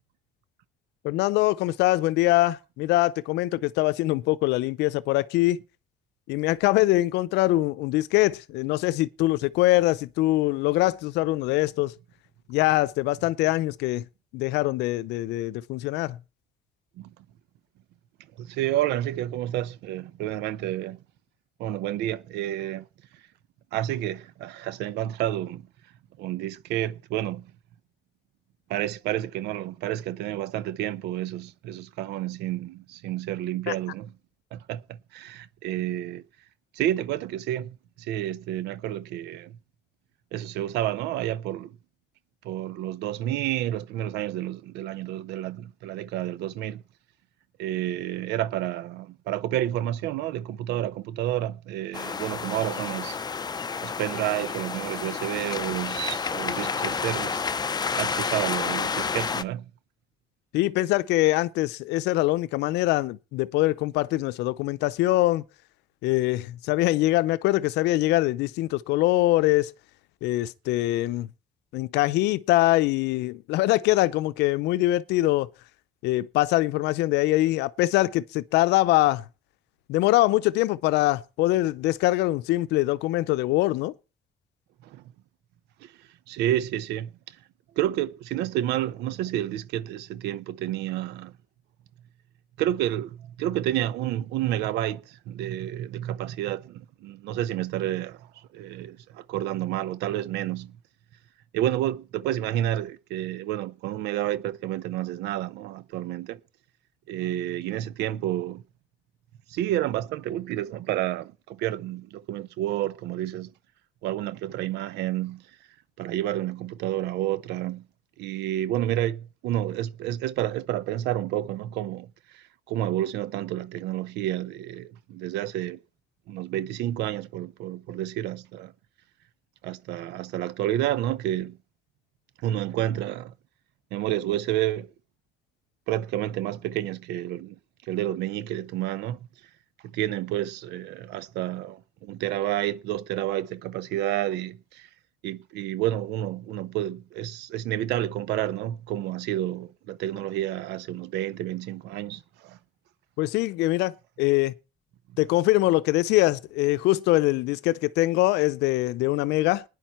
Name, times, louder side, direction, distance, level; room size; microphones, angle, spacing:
voice 1, 1.0-5.6 6.3-11.9 12.5-14.0 14.3-16.2 33.7-33.8 60.5-65.4 66.0-69.7 70.2-71.3 71.7-75.5 76.0-79.2 79.9-83.9 153.2-154.5 155.2-159.6, left 17 dB, 85° left, 0.6 m, -23 dB
voice 2, 18.4-21.0 21.6-22.9 23.7-25.7 26.2-27.5 28.7-34.1 34.5-36.2 36.7-39.6 40.3-41.8 42.4-46.8 47.6-53.2 53.8-57.4 58.0-59.7 84.8-85.0 85.8-87.4 87.8-91.3 92.6-100.7 101.5-106.4 107.1-108.6 109.5-113.5 114.0-115.4 116.0-117.8 118.2-125.8 126.3-128.7 129.6-131.6 132.4-133.3 133.9-134.9 135.9-139.2 139.8-144.9 145.2-152.6, right 13 dB, 85° right, 0.8 m, -30 dB
sound 1, 51.9-59.4, left 5 dB, 25° left, 0.6 m, -30 dB
20.0 x 10.0 x 4.4 m
cardioid pair, 110°, 17 cm